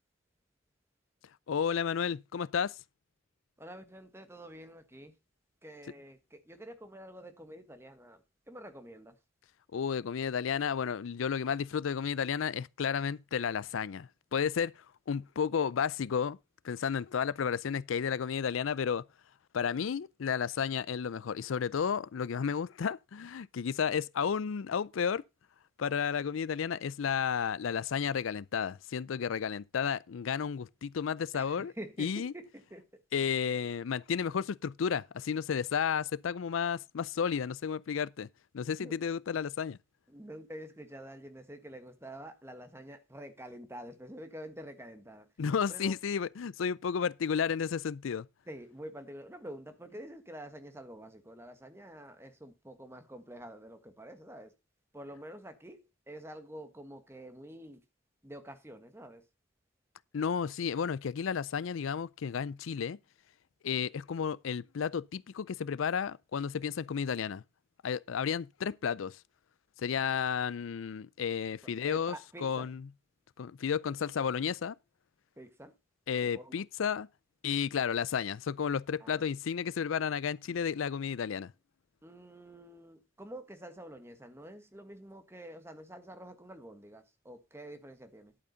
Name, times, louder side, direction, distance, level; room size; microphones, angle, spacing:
voice 1, 1.5-2.7 9.7-14.7 15.1-16.4 16.6-19.0 19.5-25.2 25.8-31.7 32.0-32.3 33.1-38.3 38.5-39.8 45.4-48.3 60.1-63.0 63.6-67.4 67.8-69.2 69.8-72.2 72.4-72.8 73.4-74.8 76.1-77.1 77.4-81.5, left 7 dB, 85° left, 0.4 m, -32 dB
voice 2, 3.6-5.1 5.6-9.2 31.3-33.0 38.8-39.0 40.1-45.3 45.7-45.9 48.5-54.5 54.9-57.8 58.2-59.2 71.6-72.7 75.4-75.7 76.2-76.6 79.0-79.2 82.0-88.4, right 1 dB, 15° right, 1.3 m, -48 dB
11.0 x 8.7 x 3.9 m
head